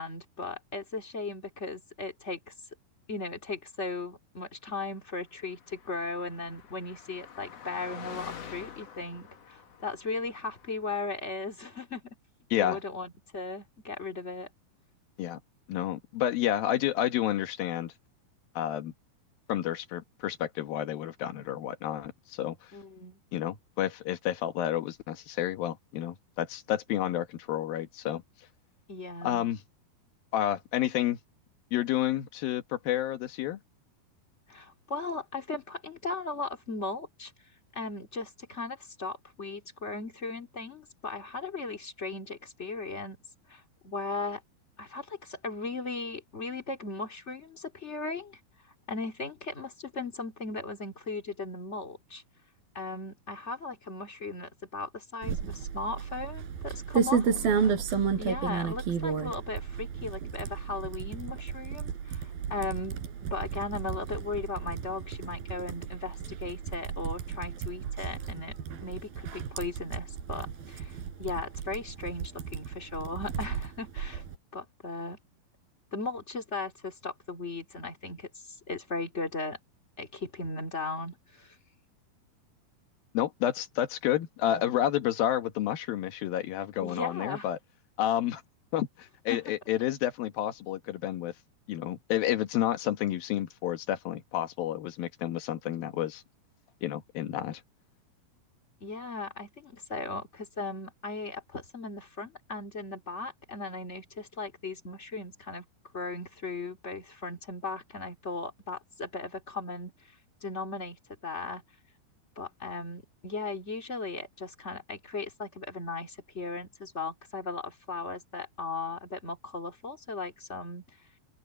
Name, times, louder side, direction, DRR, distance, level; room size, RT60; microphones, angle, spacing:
voice 1, 0.0-2.5 3.1-12.2 12.5-14.5 22.7-23.2 28.9-29.5 34.5-37.3 37.7-43.2 43.5-44.4 44.8-48.4 48.9-52.2 52.7-57.3 58.2-63.0 63.3-74.2 74.5-75.2 75.9-79.6 80.0-81.6 86.8-87.5 89.3-89.4 98.8-105.6 105.9-111.6 112.4-121.0, left 3 dB, 25° left, 1.7 m, -37 dB
Car passing by, 5.1-11.1, left 8 dB, 50° left, 2.3 m, -47 dB
voice 2, 15.7-17.9 18.6-18.9 19.5-22.7 23.3-28.2 29.2-29.6 30.3-31.2 31.7-33.6 57.3-57.8 83.1-87.6 88.0-88.4 88.7-91.3 91.7-96.2 96.8-97.6, left 12 dB, 70° left, 3.2 m, -30 dB
sound 1, 55.2-74.4, right 7 dB, 75° right, 4.7 m, -33 dB
open air
omnidirectional pair, 4.4 m